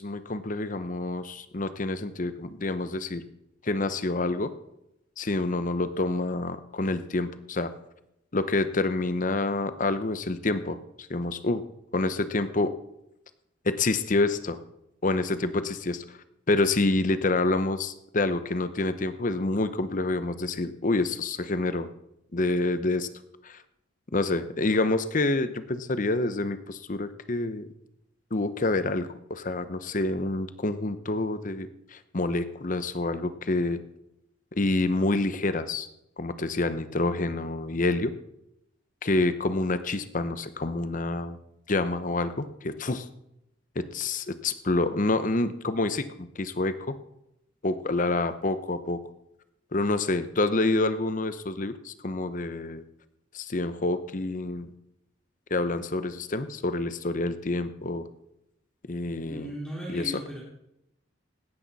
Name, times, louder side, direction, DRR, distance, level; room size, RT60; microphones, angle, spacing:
voice 1, 0.0-3.2 3.6-4.5 5.2-7.7 8.3-10.8 11.1-11.6 11.9-12.7 13.6-14.6 15.0-16.0 16.5-21.9 22.3-23.1 23.4-23.6 24.1-27.7 28.3-33.8 34.5-35.9 36.2-38.1 39.0-41.4 41.7-43.1 43.7-47.0 47.6-49.0 49.7-52.8 53.3-54.7 55.5-58.1 58.9-59.5 59.9-60.1, left 2 dB, 45° left, 12 dB, 0.9 m, -27 dB
voice 2, 59.2-60.4, right 1 dB, 5° left, -5 dB, 3.1 m, -36 dB
17.0 x 12.5 x 4.1 m, 0.84 s
head